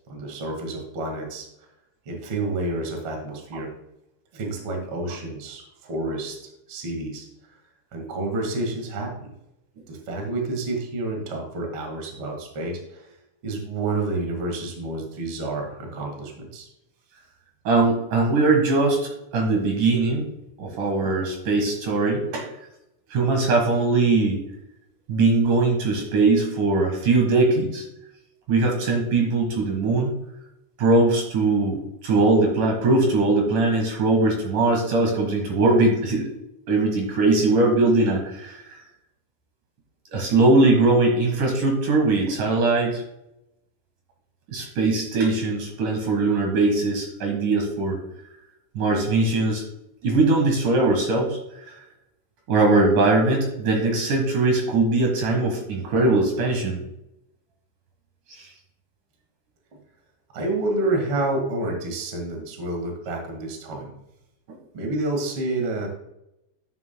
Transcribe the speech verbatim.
on the surface of planets, in thin layers of atmosphere, things like oceans, forests, cities, and conversations happen. The fact we can sit here and talk for hours about space is one of the universe's most bizarre accomplishments. Um, and we are just at the beginning of our space story. Humans have only been going to space for a few decades. We have sent people to the moon, probes to to all the pla- proofs to all the planets, rovers to Mars, telescopes into orbit, everything crazy. We're building a, a slowly growing infrastructure with satellites, space stations, plans for lunar bases, ideas for Mars missions. If we don't destroy ourselves or our environment, the next centuries could be a time of incredible expansion. I wonder how our descendants will look back on this time. Maybe they'll see it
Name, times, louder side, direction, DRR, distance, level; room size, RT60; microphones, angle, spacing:
voice 1, 0.1-1.5 2.0-3.7 4.3-6.4 6.7-7.3 7.9-9.3 9.9-13.1 13.4-16.7 59.7-59.8 60.3-63.9 64.7-65.9, right 2 dB, 80° right, 2 dB, 1.1 m, -29 dB
voice 2, 17.6-19.0 19.3-20.3 20.6-22.5 23.1-24.4 25.1-27.8 28.5-30.1 30.8-36.3 36.7-38.8 40.1-43.0 44.5-48.0 48.8-49.6 50.0-51.4 51.7-51.8 52.5-56.8 58.4-58.5, right 3 dB, 65° right, 1 dB, 2.1 m, -21 dB
12.5 x 7.9 x 2.2 m, 0.86 s
omnidirectional pair, 5.6 m